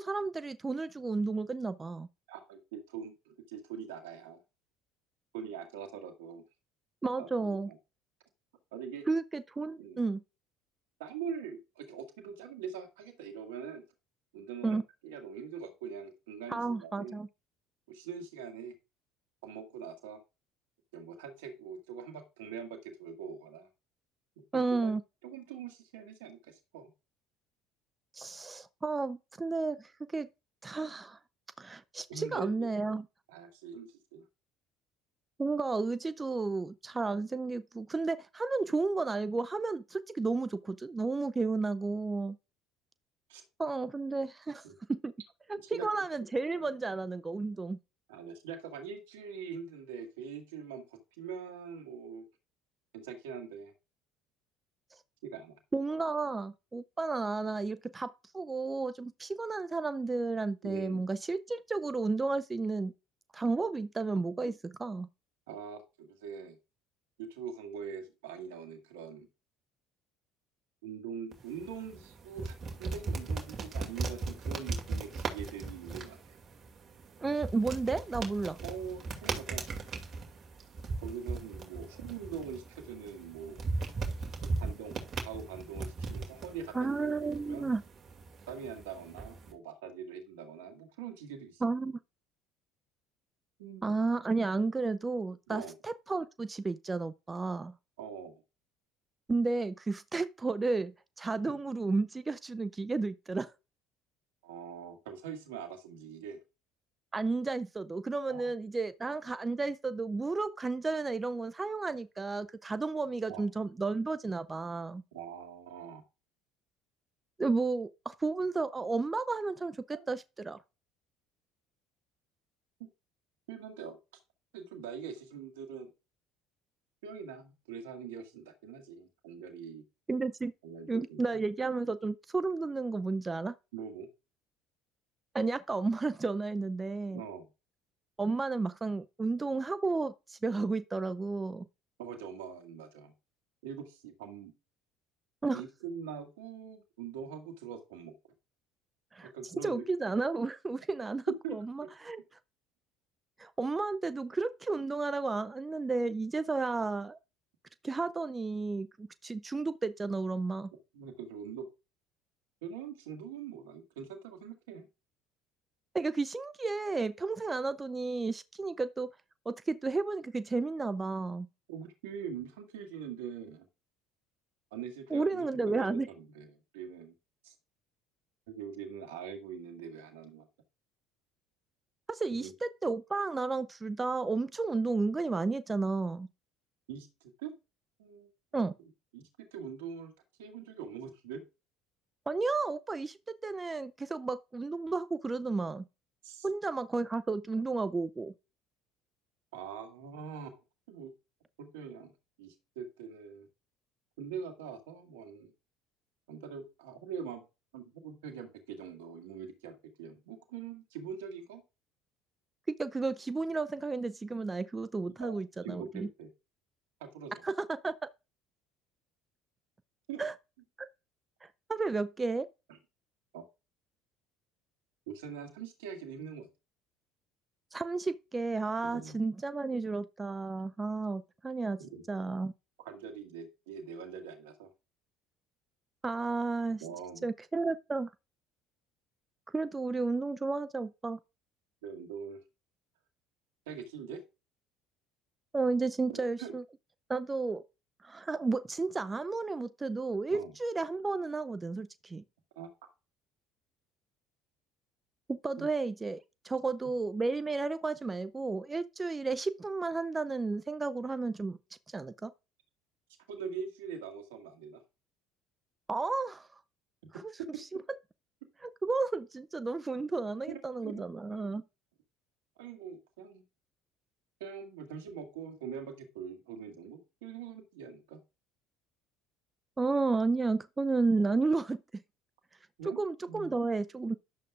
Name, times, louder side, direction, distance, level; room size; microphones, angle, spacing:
voice 1, 0.0-2.1 7.0-7.7 9.1-10.2 14.6-14.8 16.5-17.3 24.5-25.0 28.1-30.3 30.6-31.2 31.6-33.1 35.4-42.4 43.6-45.1 45.7-47.8 55.7-62.9 63.3-65.1 77.2-78.6 86.7-87.8 91.6-92.0 93.8-97.7 99.3-103.5 107.1-115.0 117.4-120.6 130.1-130.5 130.9-133.5 135.3-137.2 138.2-141.7 145.4-145.6 149.1-149.3 149.6-152.2 153.4-157.2 157.8-160.7 165.9-169.1 169.5-171.5 175.1-176.1 182.1-186.3 188.5-188.7 192.3-195.9 196.4-198.3 212.7-216.1 217.4-217.9 220.2-220.3 220.8-220.9 221.4-222.5 227.7-231.8 232.1-232.5 236.0-236.9 237.2-238.1 239.5-241.2 245.5-246.6 247.1-247.6 248.0-252.2 255.3-256.2 256.4-261.6 261.9-262.3 265.9-266.5 267.1-267.2 268.6-271.6 279.8-282.0 283.0-284.1, right 3 dB, 20° right, 0.5 m, -32 dB
voice 2, 2.3-4.4 5.3-6.4 7.2-7.8 8.7-9.1 9.8-10.0 11.0-13.9 14.3-17.1 17.9-18.7 19.4-20.2 20.9-23.7 24.4-25.0 25.2-26.9 32.1-32.7 33.3-34.2 43.3-43.4 44.6-44.7 45.6-45.9 46.5-46.8 48.1-52.3 52.9-53.7 55.2-55.6 60.6-61.1 65.5-66.6 67.2-69.3 70.8-76.4 78.6-79.6 81.0-83.7 84.4-87.7 88.5-91.7 93.6-93.9 95.5-95.7 98.0-98.4 101.4-101.6 104.4-106.4 108.3-108.5 113.3-113.4 115.1-116.0 119.9-120.0 122.8-122.9 123.5-124.0 124.5-125.9 127.0-129.8 130.6-131.4 133.7-134.1 137.1-137.5 142.0-143.1 143.6-144.5 145.5-148.2 149.2-149.8 151.3-151.9 160.9-161.7 162.6-164.9 171.7-173.7 174.7-177.1 177.4-177.6 178.5-180.5 182.4-182.5 186.9-187.1 187.4-187.5 188.0-188.3 189.1-190.1 190.4-191.4 196.2-196.5 199.5-200.6 200.9-201.1 201.6-202.1 202.4-203.5 204.2-205.5 206.3-207.5 207.7-211.6 215.2-216.3 217.0-217.3 220.1-220.2 222.7-222.8 223.3-223.4 225.1-226.5 228.9-229.2 231.8-232.3 232.8-234.7 236.8-237.3 241.8-242.4 243.7-244.2 246.1-246.5 250.3-250.5 252.6-252.7 255.6-255.7 263.3-264.8 267.4-267.5 270.5-270.9 271.3-271.5 272.6-273.4 274.4-278.2 282.8-283.5, right 7 dB, 75° right, 1.9 m, -43 dB
sound 1, 71.3-89.5, right 3 dB, 40° right, 2.4 m, -38 dB
11.5 x 7.5 x 2.5 m
hypercardioid pair, 60°, 0 cm